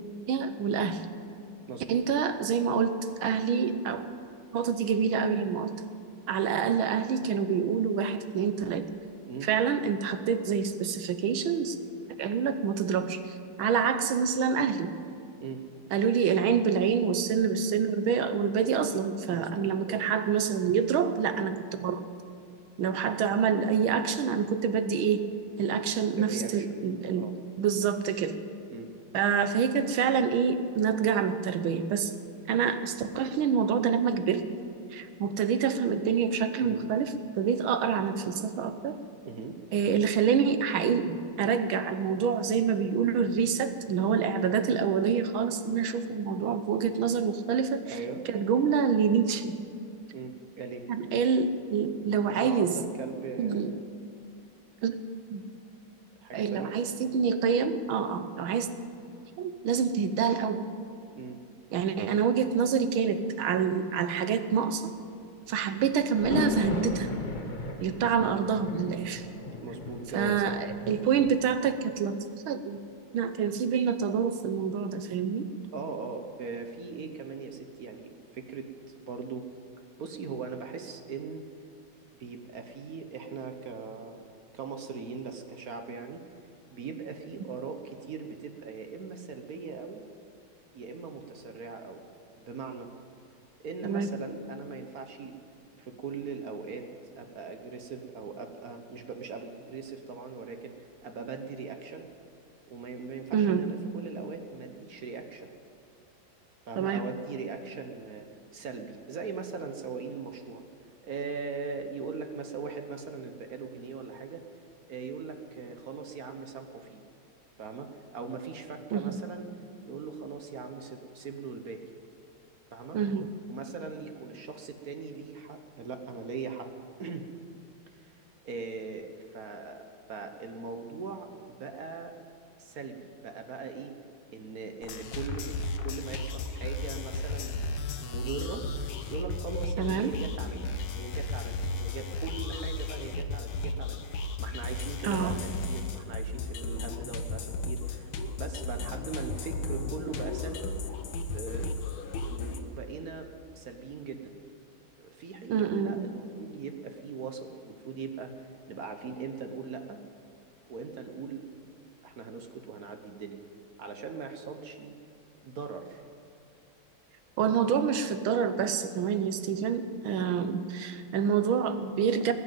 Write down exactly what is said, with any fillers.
الدنيا والأهل. مضبوط. أنت زي ما قُلت أهلي أو النقطة دي جميلة أوي لمّا قُلتها، على الأقل أهلي كانوا بيقولوا واحد، اتنين، تلاتة إمم. فعلًا أنت حطيت زي specifications قالوا لك ما تضربش، على عكس مثلًا أهلي، إمم. قالوا لي العين بالعين والسن بالسن والب والبادي أظلم، فأنا لمّا كان حد مثلًا يضرب لأ أنا كنت بارُد، لو حد عمل أي action أنا كنت بادّي إيه الaction نفس ال الreaction ال ال آه. بالضبط كده. إمم. آآ فهي كانت فعلًا إيه ناتجة عن التربية، بس أنا استوقفني الموضوع ده لمّا كبرت وابتديت أفهم الدنيا بشكل مختلف، ابتديت أقرا عن الفلسفة أكتر، اهم. آآ اللي خلّاني حقيقي أرجّع الموضوع زي ما بيقولوا الreset اللي هو الإعدادات الأولية خالص، إن أنا أشوف الموضوع بوجهة نظر مختلفة، أيوه. كانت جملة لنيتشه. إمم، قال إيه؟ كان قال ل لو عايز صاحب الكلب تبني حاجة آآ لو تانية؟ عايز تبني قِيَم آه، آه، لو عايز لازم تهدّها الأول. إمم. يعني أنا وجهة نظري كانت عن عن حاجات ناقصة، فحبيت أكمّلها فهدّيتها، جِبتها على أرضها من الآخر. مضبوط آه، صح. فالpoint بتاعتك كانت لطيفة لأ كان في بيننا تضارب في الموضوع ده، فاهمني؟ آه، آه، آآ في إيه كمان يا ستي يعني فكرة برضه بُصّي هو أنا باحس إن بيبقى في إحنا ك كمصريين بس كشعب يعني، بيبقى في آراء كتير بتبقى يا إما سلبية أوي، يا إما متسرعة أوي، بمعنى إن تمام. مثلًا أنا ما ينفعش في كل الأوقات أبقى aggressive أو أبقى مش ب مش أبقى aggressive طبعًا ولكن أبقى بادّي reaction وما ي ما ينفعش إن أنا في اهم. كل الأوقات ما أدّيش reaction. فاهمة؟ أو تمام. أدّي reaction سلبي، زي مثلًا سواقين المشروع، آآ يقول لك مثلًا واحد مثلًا اتبقى له جنيه والّا حاجة، آآ يقول لك خلاص يا عم سامحه فيه، فاهمة؟ أو ما فيش فكة مثلًا اهم. يقول له خلاص يا عم سيب سيب له الباقي، فاهمة؟ اهم. ومثلًا يكون الشخص التاني ليه حق، لأ أنا ليّا حق. آآ ف فالموضوع بقى سلبي، بقى بقى إيه، إن إن كل كل ما يحصل حاجة مثلًا مُضرة يقول لك خلاص يا عم هي تمام. جات على دي، هي جات على دي، هي جات كل حاجة بقى هي جات على دي، جات على دي، ما إحنا عايشين كده بقى لنا آه. كتير، ما إحنا عايشين في الهَم دوّة بقى لنا كتير، بس فلحد ما الفكر كلّه بقى سلبي آآ وبقينا سلبيين جدًا، في حين إمم، إن لأ إمم. المفروض يبقى في وسط، المفروض يبقى نبقى عارفين إمتى نقول لأ، وإمتى نقول إحنا هنسكت وهنعدّي الدنيا، علشان ما يحصلش ضرر. هو الموضوع مش في الضرر بس كمان يا ستيفن، آمم الموضوع بيرجع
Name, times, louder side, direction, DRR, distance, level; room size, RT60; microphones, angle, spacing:
voice 1, 0.3-1.0 1.9-4.0 4.5-5.7 6.3-8.9 9.4-11.8 12.2-14.9 15.9-22.0 22.8-25.3 25.6-27.3 27.6-28.3 29.1-32.1 32.5-34.4 34.9-39.0 39.7-48.0 48.3-49.6 50.9-52.8 53.4-53.7 54.8-55.0 55.3-55.4 56.3-58.7 59.4-60.6 61.7-64.9 65.5-67.1 67.8-69.2 70.1-72.2 72.5-72.8 73.1-75.5 93.8-94.1 103.3-103.7 106.8-107.0 118.9-119.2 122.9-123.3 139.8-140.1 145.0-145.4 155.5-156.1 167.4-172.3, right 7 dB, 80° right, 10 dB, 1.6 m, -27 dB
voice 2, 1.7-2.0 9.3-9.5 15.4-15.6 19.3-20.0 26.2-26.8 27.1-27.3 28.7-28.9 36.6-36.9 39.2-39.6 47.9-48.2 50.1-50.8 52.3-53.8 56.2-56.8 61.1-61.4 68.0-68.3 69.6-70.6 75.7-78.7 79.0-79.4 80.0-81.4 82.2-84.2 84.5-86.2 86.7-90.0 90.7-92.0 92.4-92.9 93.6-95.4 95.8-96.9 97.2-102.1 102.7-105.5 106.7-108.3 108.5-110.6 111.0-114.4 114.9-117.0 117.6-119.5 119.8-121.8 122.7-123.0 123.5-126.7 127.0-127.3 128.0-132.1 132.6-133.9 134.3-137.7 138.0-138.6 139.1-148.1 148.4-151.0 151.3-151.7 152.3-153.3 153.5-154.4 155.0-158.3 158.7-160.0 160.7-161.5 162.0-163.4 163.8-164.9 165.4-166.0 170.4-170.6, right 5 dB, 55° right, 6 dB, 1.2 m, -40 dB
sound 1, 65.7-71.3, left 3 dB, 30° left, 1.0 m, -35 dB
sound 2, 134.8-152.6, left 2 dB, 80° left, 1.7 m, -34 dB
20.0 x 6.7 x 9.2 m, 2.4 s
omnidirectional pair, 2.3 m